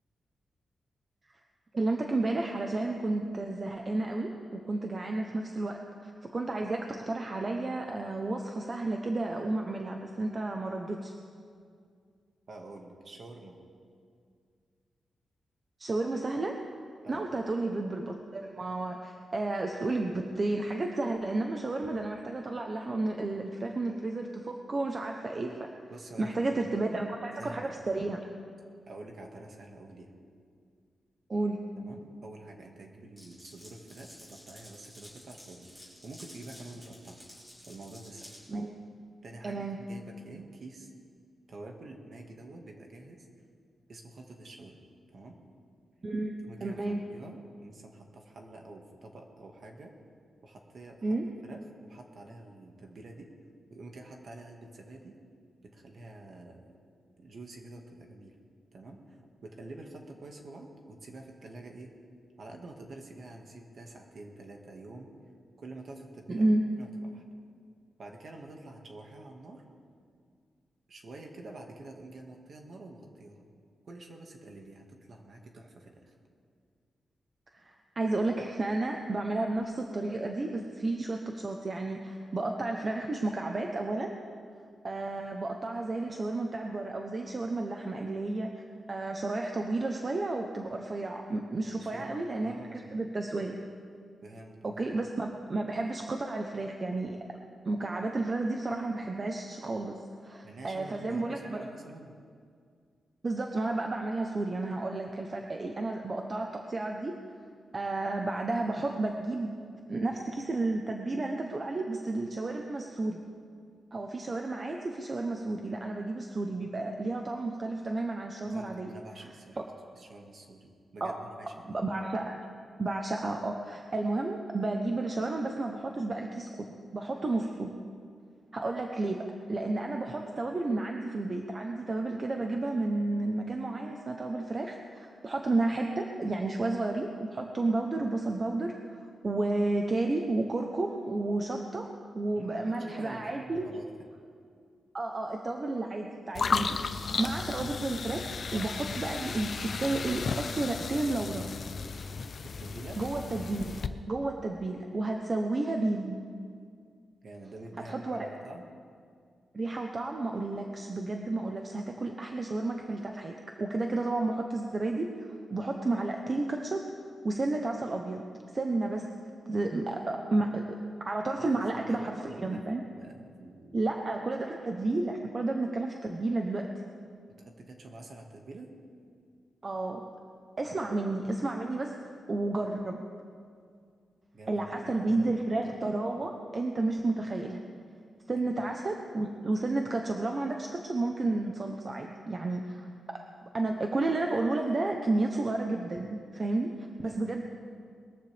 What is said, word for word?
كلمتك امبارح علشان كنت زهقانة قوي وكنت جعانة في نفس الوقت، فكنت عايزاك تقترح عليا آه، وصفة سهلة كده اقوم اعملها، بس انت ما ردتش. هقول لك الشاورما. شاورما سهلة. انا اه. قلت هتقولي بيض بالبسطرمة و- آه، اسلقلي بيضتين، حاجات سهلة، انما شاورما ده انا محتاجة اطلع اللحمة من ال- الفراخ من الفريزر تفك ومش عارفة ايه، بص هقول لك فمحتاجة على ترتيبات. انا طريقة كنت عايزة اكل حاجة سهلة في أوي. السريع. هقول لك على طريقة سهلة أوي ليها. قول. تمام، أول حاجة أنت هتجيبي صدور الفراخ تقطعيها بس كده قطع صغيرة، وممكن تجيبها كمان متقطعة، فالموضوع ده سهل. ماشي. تاني حاجة تمام. تقوم جايبة كي- كيس توابل ماجي دوت بيبقى جاهز، اسمه خلطة الشاورما. تمام. مم. تقوم جاية تمام. مفضيها مثلا، حاطاه في حلة أو في طبق أو حاجة، وحطيها مم. حط الفراخ وحط عليها التتبيلة دي، ويقوم جاي حط عليها علبة زبادي بتخليها جوسي كده وبتبقى جميلة. تمام. وتقلبي الخلطة كويس في بعض وتسيبها في التلاجة إيه، على قد ما تقدري سيبيها، يعني سيب ده ساعتين تلاتة يوم. كل ما تقعد في التتبيلة أكتر مم. كل ما تبقى أحلى. بعد كده لما تطلع هتشوحيها على النار شوية كده، بعد كده هتقوم جاية موطية النار ومغطياها، كل شوية بس تقلبيها هتطلع معاكي تحفة في الآخر. عايزه اقول لك ان انا بعملها بنفس الطريقه دي، بس في شويه تاتشات يعني. بقطع الفراخ مش مكعبات اولا. أه بقطعها زي الشاورما بتاعت بره، او زي شاورما اللحمه اللي هي أه شرايح طويله شويه وبتبقى رفيعه، م- مش رفيعه ماشي. قوي لان هي اه بتحس اه. بالتسويه. فهمت اه. اوكي، بس ما ما بحبش قطع الفراخ يعني. مكعبات الفراخ دي بصراحه ما بحبهاش خالص. لان هي أه شبه فزي ما بقول المكرونه لك سوري مثلا. بالظبط. ما انا بقى بعملها سوري، انا هقول لك الفرق ايه. انا بقطعها التقطيعه دي. آه بعدها بحط بجيب نفس كيس التتبيله اللي انت بتقول عليه، بس الشاورما السوري. هو في شاورما عادي وفي شاورما سوري، لا انا بجيب السوري، بيبقى ليها طعم مختلف تماما عن الشاورما اه العاديه. انا بعشق ف... الصراحه الشاورما السوري، بجد اه انا عايش عليها. بعشقها. بعشقها اه. المهم بجيب الشاورما، بس ما بحطش بقى الكيس كله، بحط نصه. هقول لك ليه بقى. لان انا بحط توابل من عندي في البيت، عندي توابل كده بجيبها من من مكان معين اسمها توابل فراخ. بحط منها حته يعني شويه صغيرين، وبحط توم باودر وبصل باودر وكاري وكركم وشطه انا بحب وملح الشطه بقى والكركم عادي. بهارات كده. اه اه التوابل العادي بتاعتنا دي مع توابل الفراخ. وبحط بقى ال- التكايه ايه، احط ورقتين لورا في التتبيله. جوه التتبيله، جوه التتبيله وهتسويها بيهم. جامد، ده بيديها هتحط ريحه ورق. ولا طعم؟ ريحه وطعم، ما اقولكش بجد، ما اقولكش هتاكل احلى شاورما اكلتها في حياتك. وكده كده طبعا بحط الزبادي، وبحط معلقتين كاتشب وسنه عسل ابيض، سنه بس. م- م- على طرف ده في المعلقه كده التتبيله ولا حرفيا، ده في فاهم. ال في ال لا كل ده في التتبيله، احنا كل ده بنتكلم في التتبيله دلوقتي. بتحط كاتشب عسل على التتبيله؟ اه. اسمع مني اسمع مني بس وجرب. جامد، لا العسل بيدي هجرب. الفراخ طراوه انت مش متخيلها. سنه جامد. عسل و- وسنه كاتشب، ولو ما عندكش كاتشب ممكن صلصه عادي يعني. انا كل اللي انا بقوله لك ده كميات صغيره جدا، فاهمني. بس بجد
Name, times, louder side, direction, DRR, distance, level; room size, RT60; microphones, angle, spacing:
voice 1, 1.7-11.1 15.8-16.6 17.1-25.6 26.2-28.2 31.3-31.6 38.5-38.7 39.4-39.8 46.0-46.4 46.6-47.0 51.0-51.3 66.3-66.6 77.6-84.1 84.8-88.5 88.9-93.6 94.6-97.2 97.6-101.6 103.2-107.1 107.7-109.5 109.9-113.3 113.9-118.9 119.6-119.7 121.0-121.2 121.7-122.4 122.8-126.7 126.9-127.7 128.5-138.7 139.2-143.7 144.9-146.8 147.1-151.5 153.0-153.8 154.1-156.2 157.8-158.3 159.5-163.3 163.6-166.8 167.2-168.2 168.5-169.1 169.5-172.8 173.7-176.7 179.6-180.0 180.6-181.9 182.3-183.0 184.5-187.6 188.3-192.9 193.5-197.4, right 2 dB, 30° right, 2 dB, 0.7 m, -32 dB
voice 2, 12.5-13.6 17.0-17.3 25.9-27.0 27.4-27.9 28.9-30.1 31.8-37.2 37.7-38.3 39.2-40.9 41.5-43.3 43.9-44.8 45.1-45.4 46.4-49.9 50.4-51.2 51.4-53.3 53.7-55.1 55.6-56.6 57.2-58.3 58.7-61.9 62.4-65.1 65.6-66.5 66.8-67.2 68.0-69.6 70.9-73.4 73.8-76.1 91.6-92.9 94.2-94.8 100.4-102.2 118.4-121.8 142.3-144.1 147.1-147.4 152.4-153.0 157.2-158.7 171.3-171.5 171.9-173.8 177.4-178.7 180.6-180.7 184.3-185.4 197.0-197.2, right 2 dB, 45° right, 2 dB, 1.7 m, -48 dB
Glass, 33.2-38.4, equal, 10° right, 4.3 m, -51 dB
sound 1, 146.3-153.9, left 5 dB, 45° left, 0.6 m, -34 dB
21.5 x 14.0 x 3.4 m, 2.2 s
wide cardioid pair, 170°, 0 cm